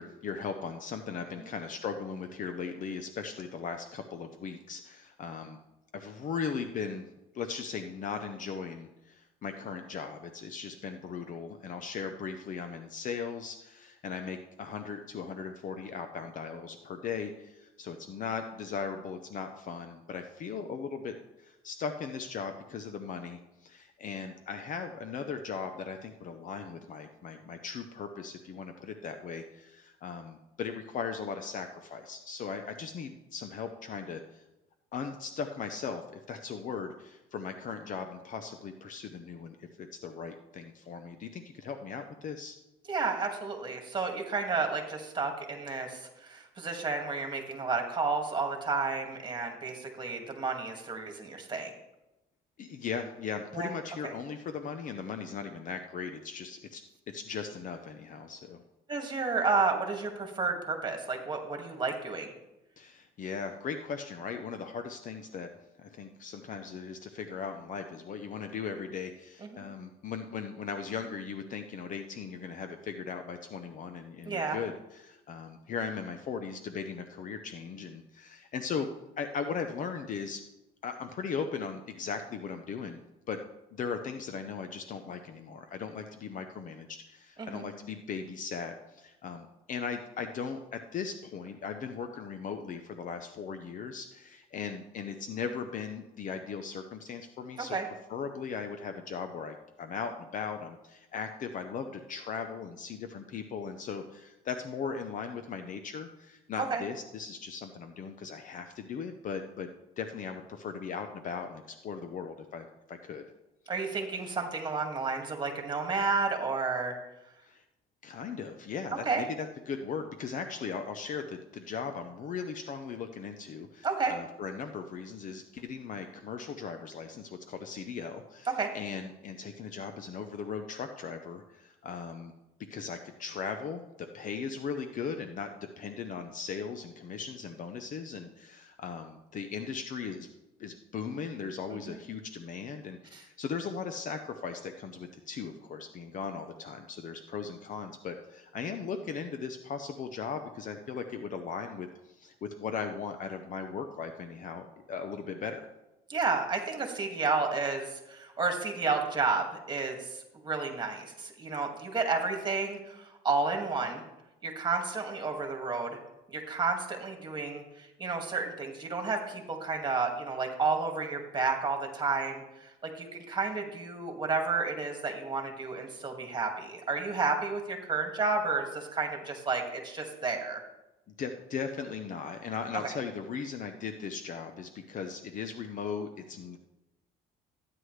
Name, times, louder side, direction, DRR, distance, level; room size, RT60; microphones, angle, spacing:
voice 1, 0.0-5.6 5.9-7.1 7.3-34.4 34.9-42.6 52.6-56.8 57.1-58.6 62.8-65.5 65.8-78.9 79.2-80.4 80.8-83.4 83.7-113.2 117.4-117.6 118.0-132.3 132.7-140.3 140.6-155.7 181.2-186.6, left 6 dB, 50° left, 7 dB, 0.7 m, -38 dB
voice 2, 42.8-51.7 53.5-53.7 54.0-54.1 58.9-62.3 69.4-69.6 74.3-74.6 87.4-87.7 97.6-97.9 106.7-106.8 113.7-116.9 118.9-119.2 123.8-124.1 128.5-128.7 141.7-142.0 143.1-143.2 156.1-164.0 164.4-166.0 166.3-180.6, right 4 dB, 25° right, 3 dB, 2.0 m, -31 dB
14.0 x 9.6 x 3.3 m, 0.96 s
cardioid pair, 110°, 17 cm